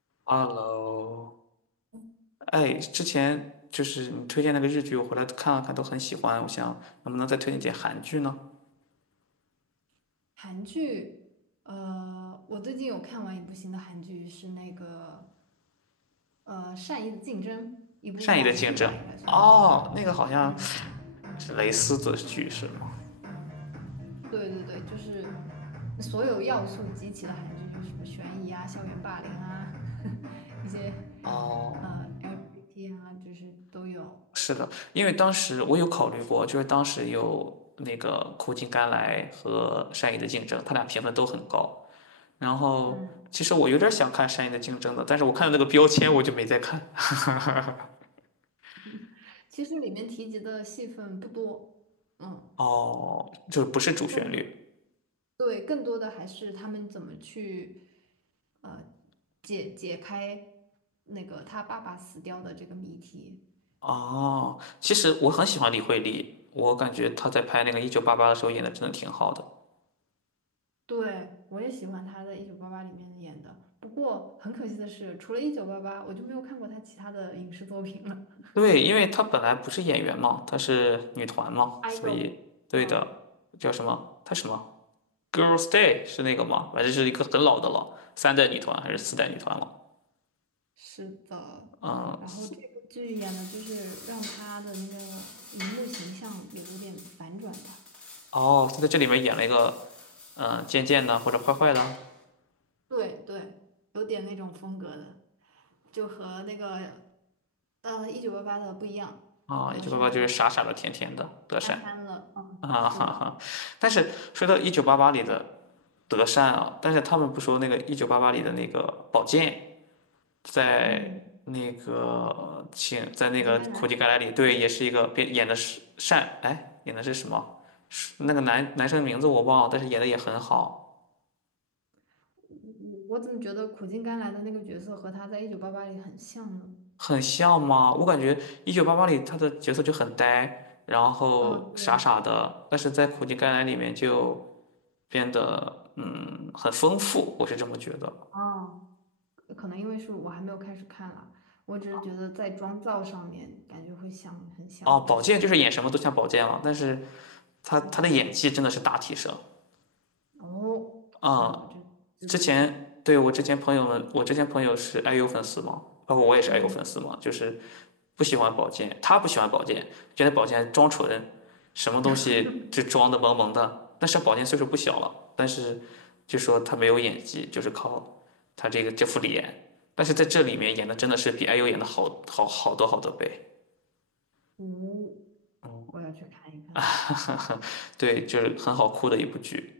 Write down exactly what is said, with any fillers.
Hello，哎，之前就是你推荐那个日剧，我回来看了看，都很喜欢。我想能不能再推荐点韩剧呢？韩剧，呃，我最近有看完一部新的韩剧，是那个呃《善意的竞争》，一部善意的竞争。网剧吧，应该算是。哦，那个好像嗯，是蕾丝的剧是吗？对对对，就是所有要素集齐的韩剧，就是什么悬疑啊、校园霸凌啊，一些哦，呃 L G B T 啊，就是都有。是的，因为当时我有考虑过，就是当时有那个苦尽甘来和善意的竞争，他俩评分都很高。然后嗯，其实我有点想看善意的竞争的，但是我看到那个标签我就没再看。其实里面提及的戏份不多，嗯，哦，就不是主旋更律。对，更多的还是他们怎么去呃解解开那个他爸爸死掉的这个谜题。哦，其实我很喜欢李惠利，我感觉她在拍那个《一九八八》的时候演的真的挺好的。对，我也喜欢他在《一九八八》里面演的，不过很可惜的是，除了《一九八八》，我就没有看过他其他的影视作品了。对，因为她本来不是演员嘛，她是女团嘛，所 idol，以对的，嗯，叫什么？她什么？Girls' Day 是那个吗？反正是一个很老的了，三代女团还是四代女团了？是的。嗯，然后这个剧演的就是让他的那个荧幕形象有点反转吧。哦，她在这里面演了一个嗯贱贱的或者坏坏的。对对，有点那种风格的，就和那个呃《一九八八》的不一样，啊，也就爸爸就是呃是傻傻的甜甜的德憨善。憨了。嗯，啊是的。哈哈，但是说到《一九八八》里的德善啊，但是他们不说那个《一九八八》里的那个宝剑，在嗯，那个请在那个苦尽甘来里，对，也是一个变演的是善，哎，演的是什么？是那个男男生的名字我忘了，但是演的也很好。我我怎么觉得苦尽甘来的那个角色和他在《一九八八》里很像呢？很像吗？我感觉《一九八八》里他的角色就很呆，然后嗯，傻对。傻的，但是在苦尽甘来里面就变得嗯很丰富，我是这么觉得。哦，可能因为是我还没有开始看啦，我只是觉得在妆造上面感觉会像很哦，像，宝剑就是演什么都像宝剑了，但是他他的演技真的是大提升。哦，好的，啊、这值之得一看。前对我之前朋友们，我之前朋友是 I U 粉丝嘛，包括我也是 I U 粉嗯，丝嘛，就是不喜欢宝剑，他不喜欢宝剑，觉得宝剑装纯，什么东西就装的萌萌的。但是宝剑岁数不小了，但是就说他没有演技，就是靠他这个这副脸。但是在这里面演的真的是比 I U 演的好好好多好多倍。哦，我要去看一看。对，就是很好哭的一部剧。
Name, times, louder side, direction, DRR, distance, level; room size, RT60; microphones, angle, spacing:
voice 1, 0.3-1.3 2.5-3.4 3.7-6.7 7.1-8.3 18.2-18.9 19.3-20.9 21.4-22.9 31.2-32.0 34.4-37.5 37.8-41.7 42.4-43.0 43.3-47.9 48.6-48.9 52.6-54.4 63.8-66.2 66.5-69.4 78.6-81.8 82.0-82.3 82.7-83.1 83.6-84.0 84.3-84.6 85.3-87.8 88.2-89.7 91.8-92.4 98.3-99.7 100.4-102.0 109.5-111.8 112.6-115.4 116.1-119.6 120.4-121.1 121.5-127.5 127.9-130.7 137.0-140.5 140.9-144.4 145.1-145.7 146.0-148.1 154.9-157.4 157.6-159.4 161.2-161.6 162.3-162.7 163.1-165.8 166.1-167.8 168.2-171.2 171.8-172.4 172.7-173.7 174.0-175.1 175.4-178.0 178.6-179.5 180.0-183.4 185.6-185.8 186.7-189.6, left 4 dB, 70° left, 12 dB, 0.7 m, -24 dB
voice 2, 10.4-11.1 11.7-15.2 16.5-17.7 18.0-19.3 20.4-20.6 24.3-25.3 26.0-31.4 31.8-32.4 32.7-34.2 42.9-43.1 48.8-51.6 52.2-52.4 54.1-54.5 55.4-57.7 58.6-58.9 59.4-60.4 61.1-63.4 70.9-73.6 73.8-78.2 78.4-78.5 81.8-82.3 82.7-83.0 88.9-89.0 90.8-91.7 92.2-97.8 102.9-103.5 103.9-105.1 105.8-107.0 107.8-109.1 109.7-110.2 111.6-113.1 120.8-121.2 123.4-123.9 132.5-136.7 141.4-142.0 148.3-148.7 149.5-151.3 151.7-155.0 155.3-155.6 157.8-158.3 160.3-160.9 161.4-161.8 162.2-162.7 166.5-166.7 172.0-172.7 184.6-185.2 185.9-186.8, right 2 dB, 85° right, 10 dB, 1.0 m, -36 dB
sound 1, 18.3-32.5, right 1 dB, 35° right, 4.8 m, -41 dB
sound 2, 93.0-102.2, left 2 dB, 5° left, 2.6 m, -46 dB
9.1 x 7.6 x 6.7 m, 0.84 s
head